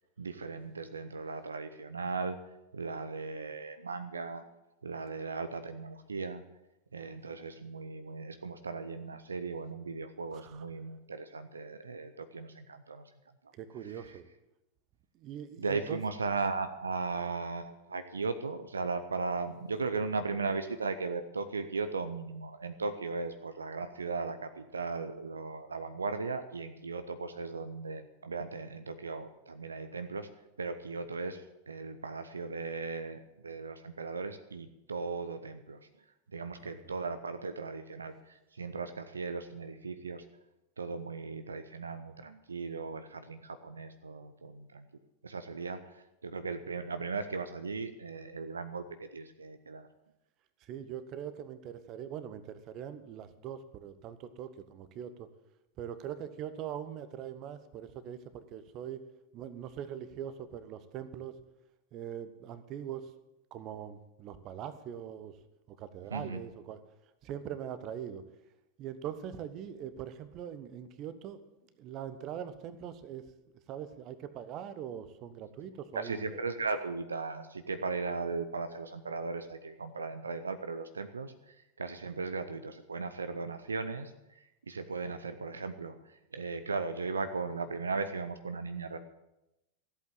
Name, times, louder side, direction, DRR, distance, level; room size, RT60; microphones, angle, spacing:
voice 1, 0.2-2.4 2.7-4.4 4.8-6.4 6.9-13.1 13.8-14.2 15.6-30.3 30.6-35.9 36.3-40.2 40.8-44.8 45.2-49.9 66.1-66.4 75.9-89.0, right 4 dB, 75° right, 10 dB, 0.7 m, -37 dB
voice 2, 10.3-10.6 13.5-14.2 15.1-16.0 36.6-36.8 50.6-55.3 55.8-59.0 59.3-61.3 61.9-63.1 63.5-65.4 65.7-66.8 67.2-68.2 68.8-71.4 71.8-73.3 73.7-76.4, right 9 dB, 35° right, 12 dB, 1.1 m, -42 dB
14.5 x 8.3 x 7.2 m, 0.92 s
figure-of-eight pair, 90°, 0 cm